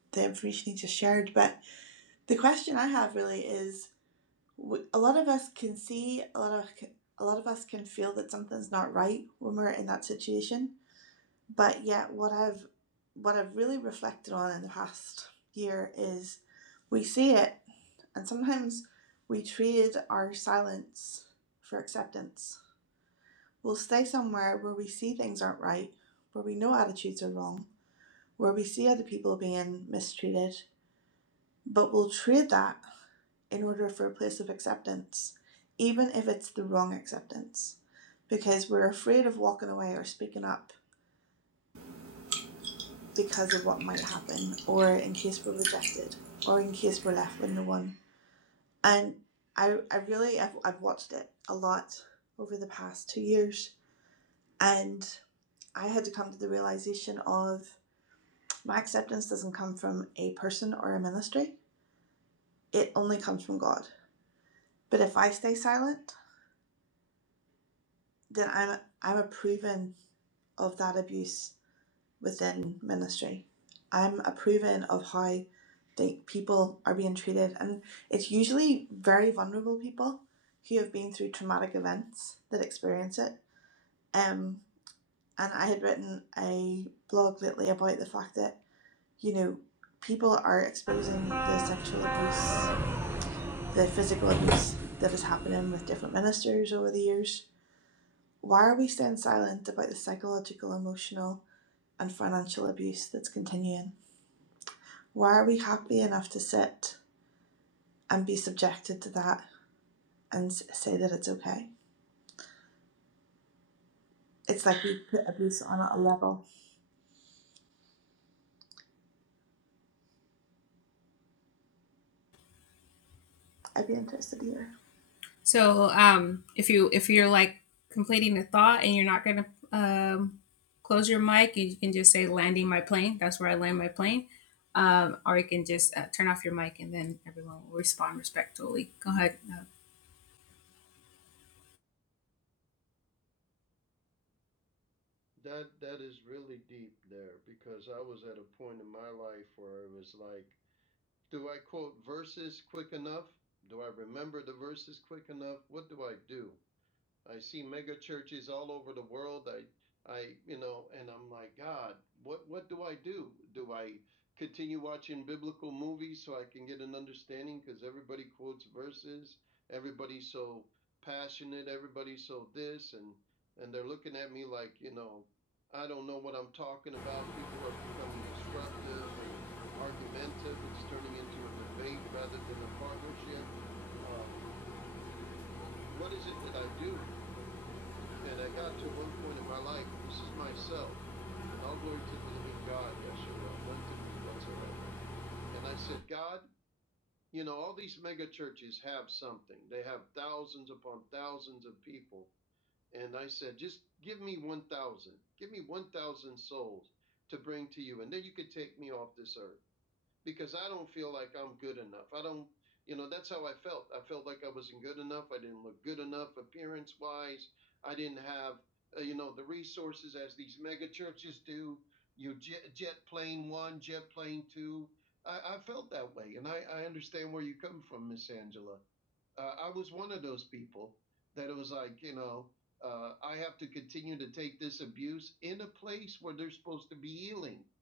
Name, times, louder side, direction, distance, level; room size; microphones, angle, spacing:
voice 1, 0.1-2.0 2.3-3.8 4.6-6.9 7.2-10.7 11.6-12.7 13.2-15.3 15.6-16.3 16.9-17.5 18.1-18.8 19.3-21.2 21.7-22.6 23.6-25.9 26.3-27.6 28.4-30.6 31.7-33.0 33.5-35.3 35.8-37.7 38.3-40.6 43.2-46.2 46.5-47.9 48.8-49.1 49.6-52.1 52.4-53.7 54.6-55.2 55.7-57.6 58.5-61.5 62.7-63.9 64.9-66.2 68.3-69.9 70.6-71.5 72.2-73.4 73.9-75.4 76.0-80.2 80.7-83.3 84.1-84.6 85.4-88.5 89.2-89.6 90.0-92.7 93.2-93.4 93.7-97.4 98.4-101.4 102.0-103.9 104.7-107.0 108.1-109.5 110.3-111.7 112.4-112.5 114.5-116.4 123.8-124.7, right 4 dB, 60° right, 0.7 m, -30 dB
sound 1, 41.7-47.6, right 5 dB, 90° right, 1.6 m, -39 dB
sound 2, 90.9-96.3, right 2 dB, 10° right, 0.6 m, -33 dB
voice 2, 125.5-127.5 127.9-130.4 130.9-134.2 134.7-139.6, left 9 dB, 60° left, 0.3 m, -26 dB
voice 3, 145.4-150.4 151.3-153.3 153.6-156.5 157.3-159.7 160.0-164.0 164.4-169.3 169.7-170.6 171.0-173.2 173.6-175.2 175.7-179.4 179.8-183.5 184.0-184.5 185.9-187.1 188.2-191.0 191.5-194.9 195.5-196.5 197.3-202.2 202.9-206.8 207.3-209.6 210.2-212.5 212.9-218.6 218.9-221.8 222.2-224.9 225.2-228.8 229.4-230.9 231.3-232.4 232.8-237.6, right 2 dB, 30° right, 0.9 m, -45 dB
sound 3, 176.9-196.0, equal, 10° left, 1.5 m, -45 dB
6.1 x 5.9 x 4.2 m
head